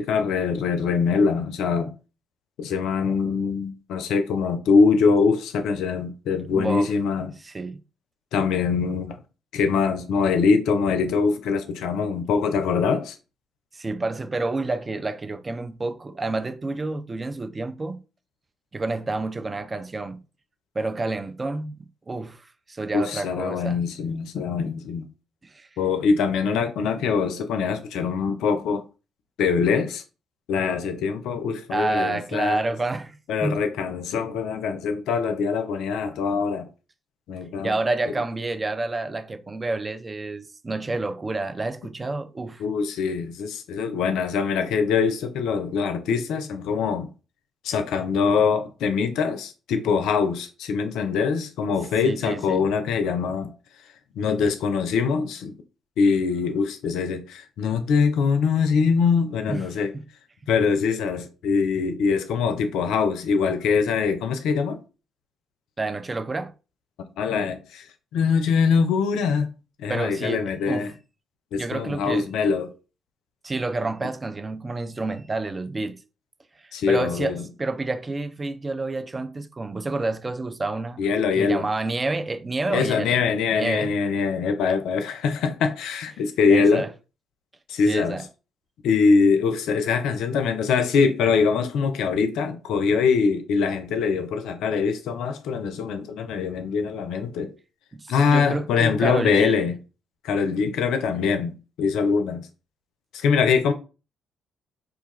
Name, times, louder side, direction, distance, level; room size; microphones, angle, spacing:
voice 1, 0.0-1.9 2.6-7.3 8.3-9.2 9.5-13.2 22.9-25.1 25.8-28.8 29.4-30.0 30.5-32.6 33.3-36.7 37.3-37.7 42.6-47.1 47.6-53.5 54.2-55.5 56.0-59.9 60.5-64.8 67.2-67.9 68.1-69.5 69.8-70.9 71.5-72.7 76.7-77.4 81.0-81.7 82.7-86.8 87.7-88.2 88.8-97.5 98.1-99.8 100.2-102.5 103.1-103.7, left 5 dB, 70° left, 0.4 m, -23 dB
voice 2, 6.5-6.9 7.4-7.8 13.7-18.0 18.7-20.2 20.7-23.8 25.4-25.7 31.7-33.6 37.6-42.6 52.0-52.7 59.5-59.7 59.9-60.0 65.8-66.5 69.9-70.9 71.6-72.3 73.4-76.0 76.6-81.0 81.3-83.2 83.5-83.9 86.5-86.9 87.9-88.3 97.9-99.7, right 2 dB, 30° right, 0.3 m, -29 dB
2.3 x 2.3 x 3.0 m
hypercardioid pair, 50°, 0 cm